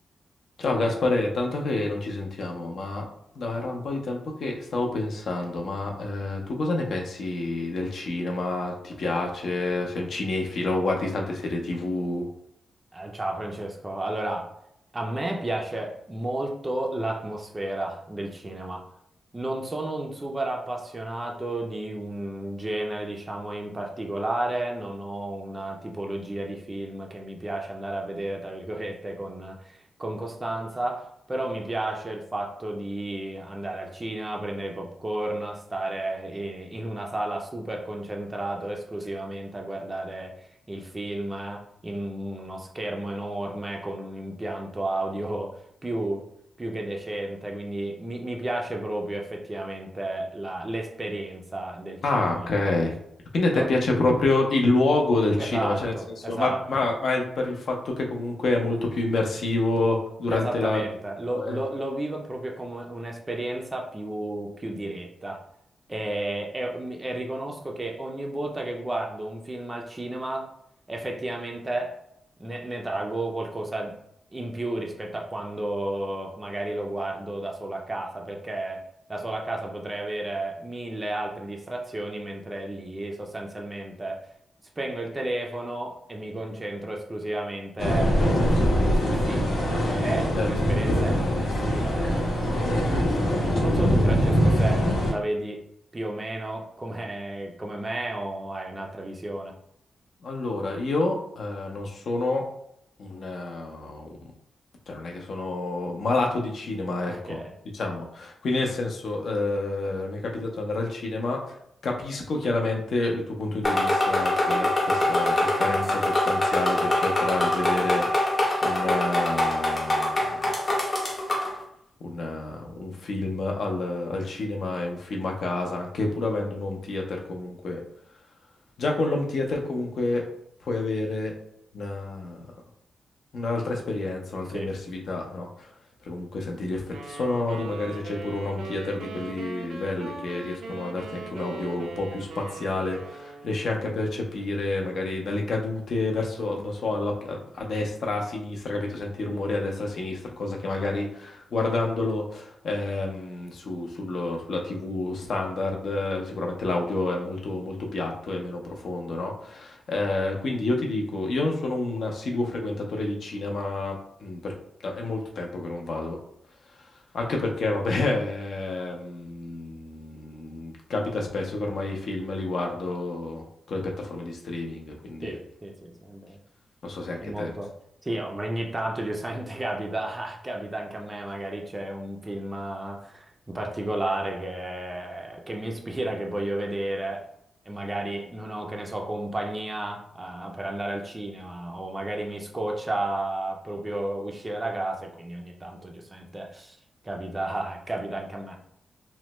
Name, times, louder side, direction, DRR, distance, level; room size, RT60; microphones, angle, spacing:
voice 1, 0.6-3.0 3.3-12.3 52.0-53.0 53.3-55.9 56.3-60.8 61.3-61.6 90.3-90.5 100.2-102.4 103.0-104.1 104.9-107.4 107.7-111.6 111.8-120.3 122.0-127.8 128.8-130.3 130.6-131.3 131.7-132.4 133.3-135.7 136.0-164.5 164.8-166.2 167.1-175.3 176.8-177.5, left 2 dB, 60° left, 1 dB, 0.6 m, -28 dB
voice 2, 12.9-14.5 14.9-18.9 19.3-46.3 46.6-52.5 53.5-53.7 55.4-56.8 60.3-65.4 65.9-70.5 70.9-72.0 72.4-74.0 74.3-78.8 79.1-84.2 84.8-95.6 95.9-99.5 107.1-107.5 134.5-134.7 175.2-176.4 177.2-177.7 178.0-187.3 187.7-196.8 197.0-198.6, right 1 dB, 15° right, 0 dB, 0.4 m, -32 dB
sound 1, 87.8-95.1, equal, 85° left, 0.9 m, -23 dB
sound 2, 113.6-121.5, left 1 dB, 25° left, 0.8 m, -24 dB
sound 3, 136.9-143.9, right 4 dB, 85° right, 0.5 m, -40 dB
3.0 x 2.1 x 3.0 m, 0.76 s
wide cardioid pair, 160°, 0 cm